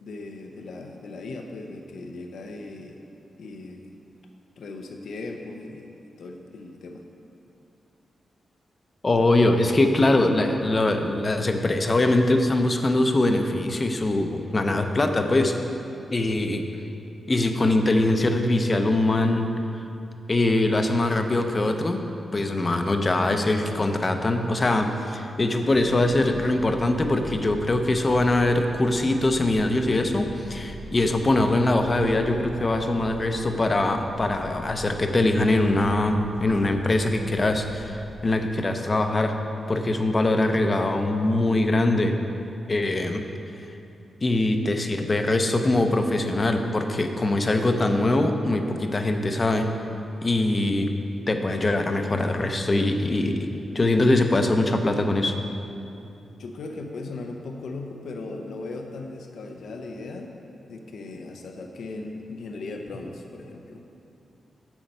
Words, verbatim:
de, de, la, de la I A, pues, de que llega y, y reduce tiempo y, y todo el, el tema. Obvio, es que claro, la- la- las empresas obviamente están buscando su beneficio y su ganar plata, pues. Y, y si con inteligencia artificial un man eh, lo hace más rápido que otro, pues mano, ya es el que contratan. O sea, de hecho por eso va a ser lo importante, porque yo creo que eso van a haber cursitos, seminarios y eso. Y eso ponerlo en la hoja de vida, yo creo que va a sumar resto para, para hacer que te elijan en una, en una empresa que quieras, en la que quieras trabajar, porque es un valor agregado muy grande. eh, y te sirve el resto como profesional, porque como es algo tan nuevo, muy poquita gente sabe y te puede ayudar a mejorar el resto. Y, y yo siento que se puede hacer mucha plata con eso. Yo creo que puede sonar un poco loco, pero no veo tan descabellada la idea de que hasta saquen ingeniería de prompts, por ejemplo.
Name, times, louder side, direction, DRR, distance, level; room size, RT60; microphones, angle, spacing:
voice 1, 0.0-3.0 3.4-3.8 4.6-5.9 6.2-7.0 50.4-50.5 56.3-60.3 60.7-63.8, left 3 dB, 85° left, 3 dB, 0.7 m, -38 dB
voice 2, 9.0-15.5 16.1-16.6 17.3-19.5 19.7-19.8 20.3-22.0 22.3-39.3 39.7-42.2 42.7-43.2 44.2-49.7 50.2-50.9 51.3-53.4 53.7-55.3, left 2 dB, 30° left, 5 dB, 0.6 m, -22 dB
sound 1, 25.6-38.2, equal, 85° right, 1.9 m, -42 dB
7.7 x 7.2 x 5.4 m, 2.7 s
wide cardioid pair, 135°, 0 cm